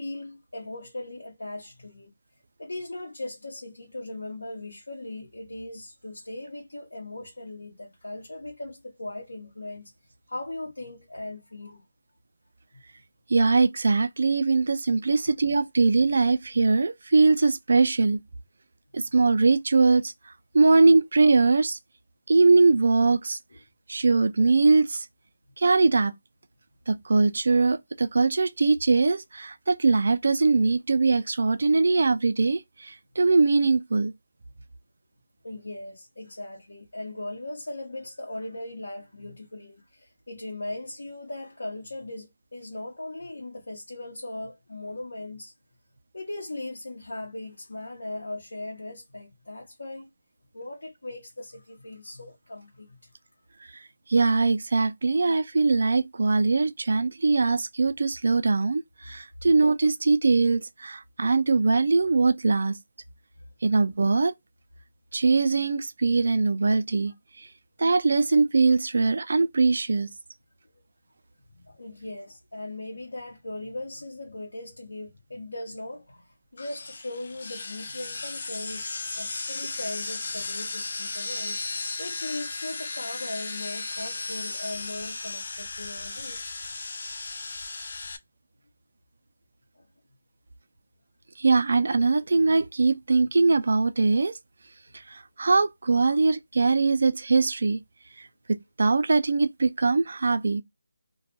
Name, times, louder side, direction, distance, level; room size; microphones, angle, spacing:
voice 1, 0.0-2.1 2.6-9.9 10.3-11.8 15.1-15.3 23.5-23.6 35.4-45.5 46.1-50.1 50.5-53.1 71.5-86.6 89.8-89.9 96.1-96.2, left 2 dB, 85° left, 0.7 m, -38 dB
voice 2, 13.3-18.2 18.9-20.1 20.5-21.8 22.3-23.4 23.9-25.0 25.6-26.1 26.9-34.1 54.1-62.8 63.6-64.3 65.1-67.1 67.8-70.1 91.4-94.4 95.1-97.8 98.5-100.6, right 3 dB, 60° right, 0.4 m, -22 dB
sound 1, 76.6-88.2, left 3 dB, 50° left, 0.4 m, -35 dB
2.2 x 2.2 x 2.8 m
figure-of-eight pair, 165°, 0 cm